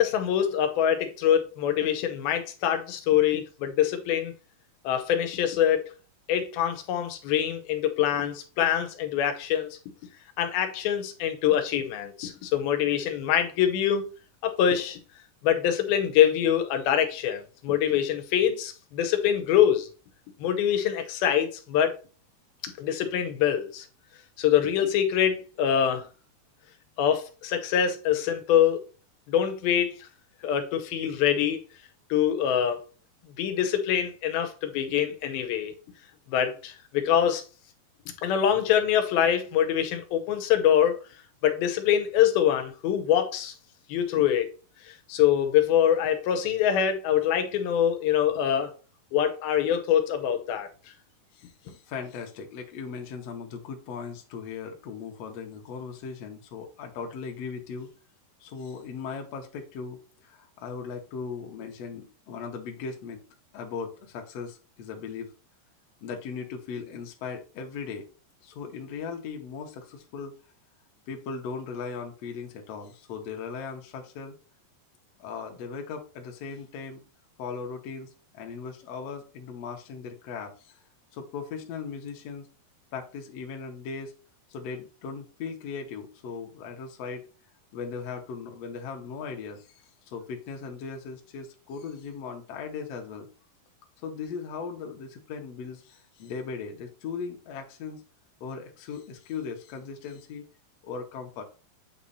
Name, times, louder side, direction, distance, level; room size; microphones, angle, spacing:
voice 1, 0.0-4.3 4.8-5.9 6.3-9.8 10.4-14.0 14.4-15.0 15.4-19.9 20.4-22.0 22.6-23.9 24.4-26.1 27.0-28.8 29.3-30.1 30.4-31.6 32.1-32.8 33.4-35.7 36.3-37.4 38.2-41.0 41.4-43.5 43.9-44.5 44.8-48.7 49.1-50.7, left 9 dB, 85° left, 2.8 m, -24 dB
voice 2, 51.3-57.9 58.4-63.2 63.5-65.3 66.0-68.1 68.4-70.3 71.1-74.3 75.2-77.0 77.4-80.8 81.1-82.5 82.9-84.1 84.5-87.2 87.7-93.3 94.0-98.0 98.4-100.5 100.8-101.4, left 5 dB, 60° left, 1.8 m, -38 dB
8.7 x 3.1 x 4.1 m
omnidirectional pair, 4.2 m